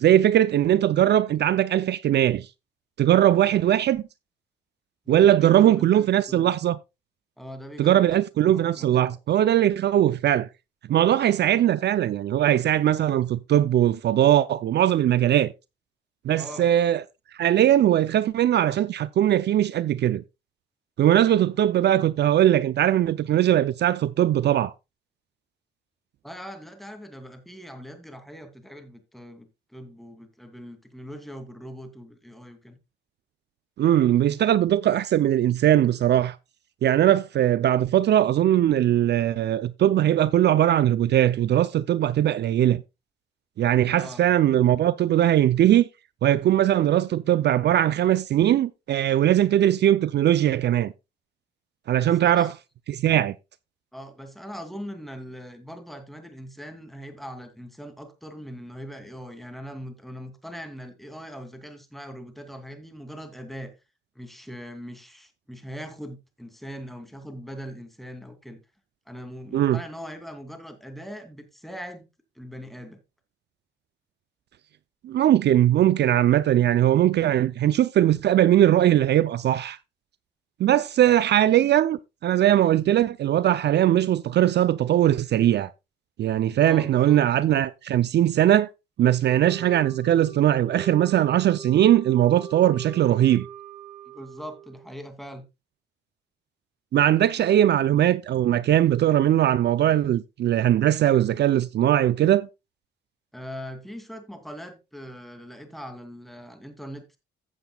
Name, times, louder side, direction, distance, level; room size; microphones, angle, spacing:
voice 1, 0.0-2.5 3.0-4.0 5.1-6.8 7.8-10.5 10.9-15.5 16.2-17.0 17.3-20.2 21.0-24.7 33.8-36.4 36.8-42.8 43.6-45.9 46.2-50.9 51.9-52.5 52.9-53.3 69.5-69.8 75.0-79.8 80.6-85.7 86.2-88.7 89.0-93.5 96.9-102.5, right 12 dB, 60° right, 0.5 m, -20 dB
voice 2, 5.1-6.6 7.4-9.2 16.4-16.7 26.2-32.8 43.9-44.2 51.9-52.5 53.9-63.7 64.1-68.6 69.1-72.1 72.3-73.0 86.6-87.2 94.1-95.5 103.3-107.2, equal, ahead, 2.6 m, -41 dB
Wind instrument woodwind instrument, 89.3-95.0, right 5 dB, 30° right, 5.3 m, -41 dB
15.5 x 7.8 x 2.3 m
cardioid pair, 90°, 20 cm